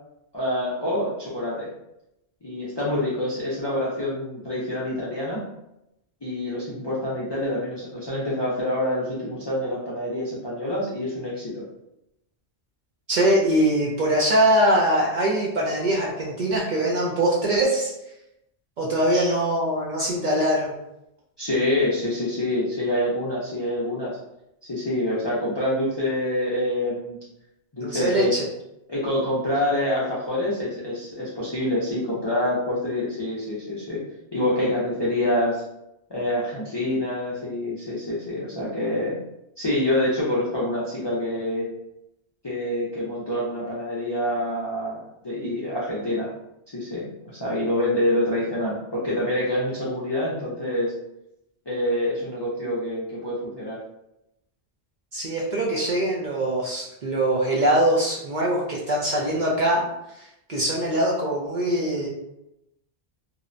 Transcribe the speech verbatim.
ah, o chocolate. Y está muy rico, es, es elaboración tradicional italiana y los importan de Italia, también los, los han empezado a hacer ahora en los últimos años las panaderías españolas y es un éxito. Che, y por allá hay panaderías argentinas que vendan postres o todavía no, no se instalaron. Sí, sí, sí, sí, sí, hay algunas, sí, hay algunas. Sí, sí, o sea, comprar dulce, eh, Dulce de dulce, leche. eh, co- comprar eh, alfajores es, es, es posible, sí, comprar postres, sí, sí, sí, sí. Igual que hay carnicerías eh, argentinas y sí, sí, sí, o sea que sí, yo de hecho conozco a alguna chica que, que, que montó alguna panadería de, y- argentina, sí, sí, o sea, y no vende lo tradicional, porque también hay, que hay mucha comunidad, entonces eh, es un negocio que, que puede funcionar. Sí, espero que lleguen los, los helados nuevos que están saliendo acá, que son helados como muy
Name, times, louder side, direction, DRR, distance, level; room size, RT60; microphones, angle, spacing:
voice 1, 0.3-1.7 2.4-5.4 6.2-11.6 19.1-19.3 21.4-24.2 24.7-27.2 27.7-28.3 28.9-34.0 34.3-35.6 36.1-39.1 39.6-41.7 42.4-45.0 45.2-46.3 46.7-50.9 51.7-53.8, left 1 dB, 35° left, -8 dB, 0.4 m, -26 dB
voice 2, 13.1-17.9 18.8-20.8 27.8-28.5 55.1-59.8 60.2-62.1, right 1 dB, 55° right, -4 dB, 0.6 m, -22 dB
2.7 x 2.1 x 2.5 m, 0.84 s
omnidirectional pair, 1.1 m